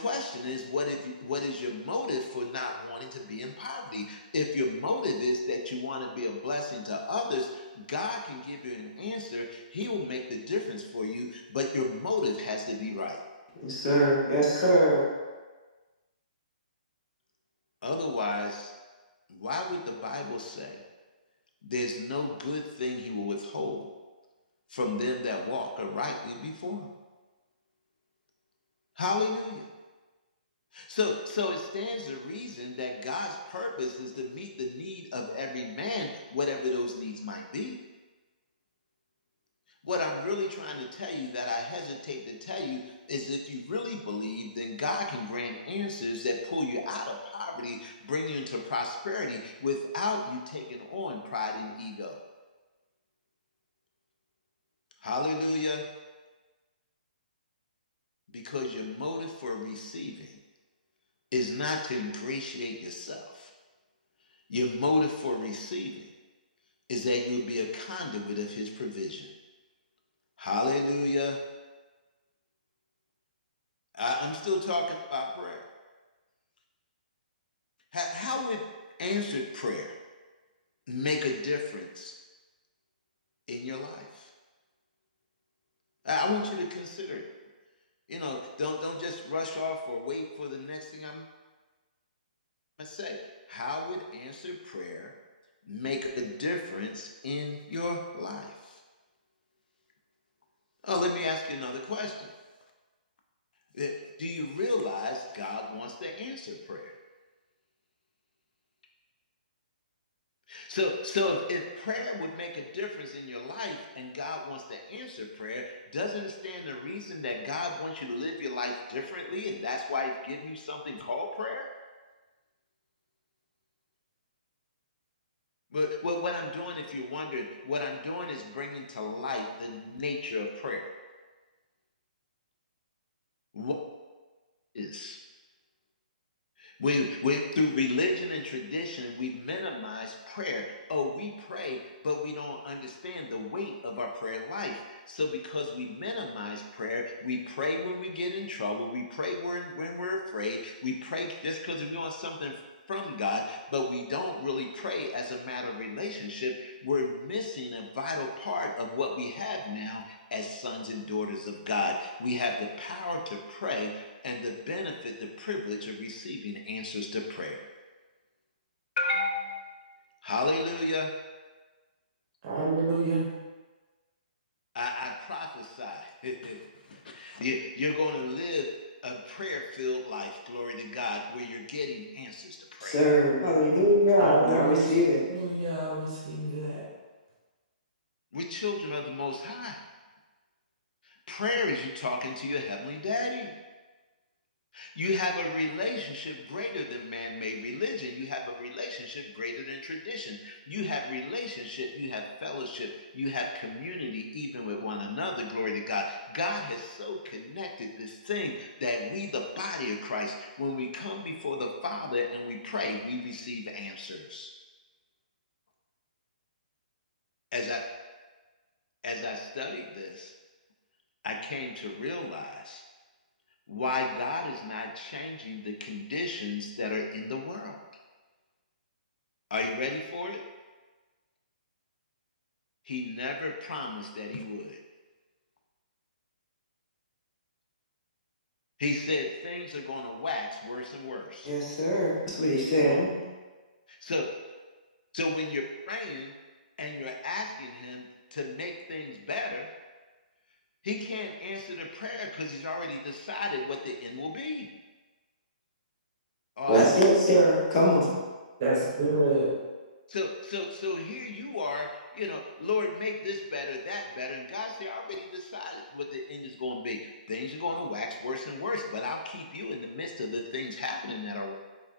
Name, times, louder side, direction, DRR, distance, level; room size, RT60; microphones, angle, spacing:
voice 1, 0.0-13.2 17.8-18.7 19.3-20.8 21.6-23.9 24.7-26.9 29.0-29.7 30.7-37.8 39.8-52.2 55.0-55.8 58.3-60.4 61.3-63.5 64.5-66.1 66.9-69.3 70.4-71.4 73.9-75.6 77.9-78.6 79.0-80.0 80.9-82.1 83.5-84.3 86.0-87.2 88.1-91.2 92.8-93.2 93.5-95.1 95.7-98.8 100.8-102.3 103.7-103.9 104.2-106.9 110.5-121.7 125.7-130.9 133.5-133.8 134.7-135.2 136.6-141.8 142.0-152.5 152.9-167.7 169.0-169.6 170.2-171.1 174.7-178.7 179.0-183.0 188.3-189.8 191.1-193.5 194.7-214.5 217.5-217.8 219.0-220.3 221.2-222.8 223.7-227.8 229.5-230.4 232.9-234.8 238.8-241.5 244.0-244.3 245.1-246.3 246.8-249.7 250.8-254.7 256.6-257.2 260.1-271.5, left 3 dB, 75° left, 3 dB, 0.4 m, -33 dB
voice 2, 13.6-15.0 182.8-185.2 241.4-243.1 256.7-258.1, equal, 40° left, -4 dB, 1.0 m, -22 dB
voice 3, 172.4-173.3 184.2-184.9 185.3-186.8 258.6-259.5, right 2 dB, 35° right, -5 dB, 1.0 m, -27 dB
3.6 x 3.4 x 2.4 m, 1.3 s
hypercardioid pair, 170°, 5 cm